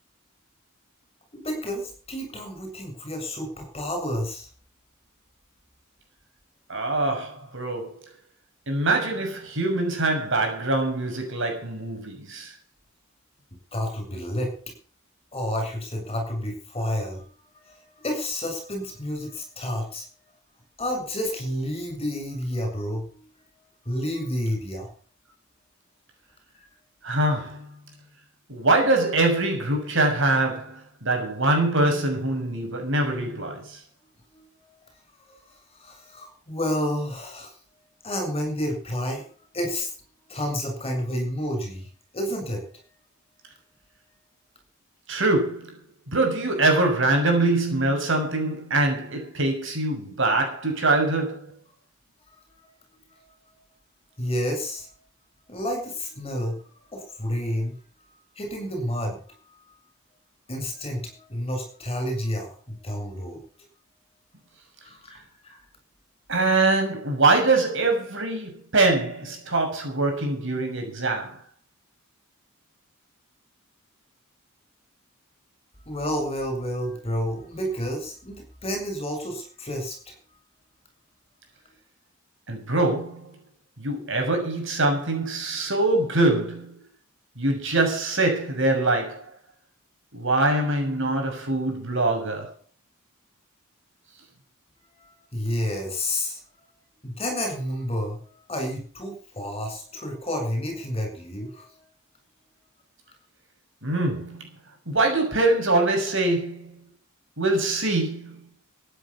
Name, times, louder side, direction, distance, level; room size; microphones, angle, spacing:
voice 1, 1.3-4.5 13.7-14.5 15.3-17.2 17.6-20.0 20.8-23.2 23.9-24.9 34.3-34.9 35.3-35.4 35.8-37.5 38.0-39.2 39.5-39.9 40.3-41.9 42.1-42.6 54.2-54.9 55.5-56.6 56.9-57.8 58.4-59.2 60.5-63.4 64.8-65.6 75.9-80.1 95.3-96.4 97.0-101.7, equal, 30° left, 7.8 m, -30 dB
voice 2, 6.7-8.0 8.7-12.5 27.0-27.7 28.5-33.8 45.1-45.8 46.1-51.5 66.3-71.4 82.5-83.3 83.8-86.7 87.4-89.3 90.1-92.5 103.8-104.4 104.9-106.7 107.4-108.4, right 2 dB, 60° right, 6.5 m, -23 dB
15.5 x 10.0 x 7.1 m
head